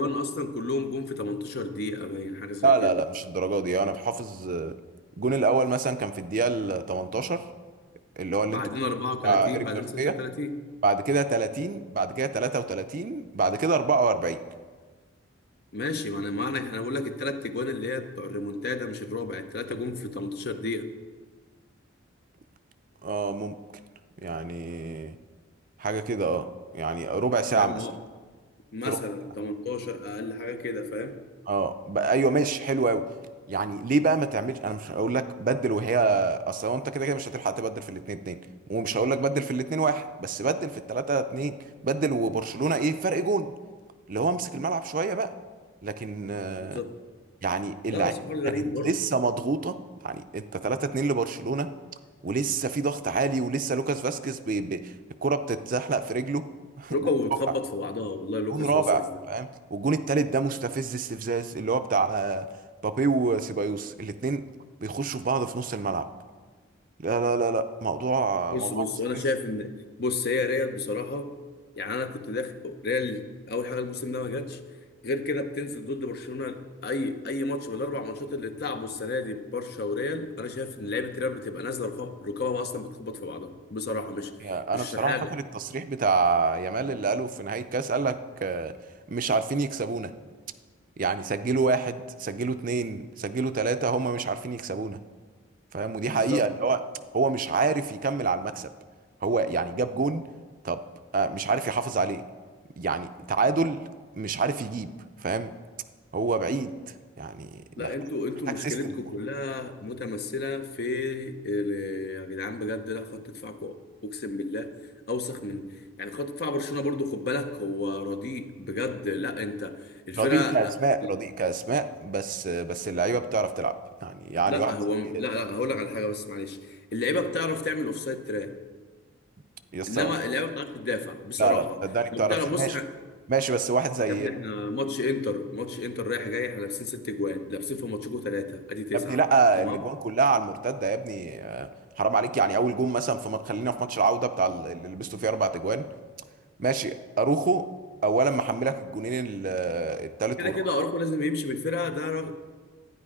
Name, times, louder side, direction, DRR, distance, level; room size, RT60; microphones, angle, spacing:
voice 1, 0.0-2.9 8.5-10.6 11.6-11.7 15.7-20.9 27.5-27.9 28.7-31.2 46.7-47.0 47.9-49.0 56.9-59.1 68.5-69.7 70.0-71.4 71.8-74.6 75.0-84.3 84.7-85.3 96.1-96.4 107.8-114.7 115.1-120.7 124.5-128.6 129.9-131.8 132.1-132.9 134.1-139.2 139.6-139.8 150.4-152.3, left 2 dB, 50° left, 8 dB, 0.7 m, -31 dB
voice 2, 2.6-4.7 5.2-7.4 8.2-8.7 9.2-9.7 10.0-10.1 10.8-14.4 23.0-23.6 24.2-25.2 25.8-26.5 26.7-27.8 28.9-29.0 31.5-33.0 33.5-38.4 38.7-41.5 41.8-43.5 44.1-45.3 45.8-46.8 47.4-48.1 48.5-48.6 48.8-49.8 50.0-51.7 52.2-54.8 55.2-56.4 56.8-57.0 58.5-59.0 59.3-62.5 62.8-64.4 64.8-66.1 67.0-68.9 84.4-88.7 89.1-90.1 91.0-95.0 95.7-96.8 97.1-98.7 99.2-100.2 100.6-100.8 101.1-102.2 102.8-103.8 104.1-104.9 105.2-105.5 106.1-106.8 107.2-107.9 108.6-109.0 120.1-124.7 129.7-130.1 131.4-132.7 133.3-134.3 139.1-141.7 142.0-145.8 146.6-147.7 148.0-150.5, right 4 dB, 45° right, 10 dB, 0.5 m, -26 dB
12.0 x 9.6 x 4.9 m, 1.4 s
head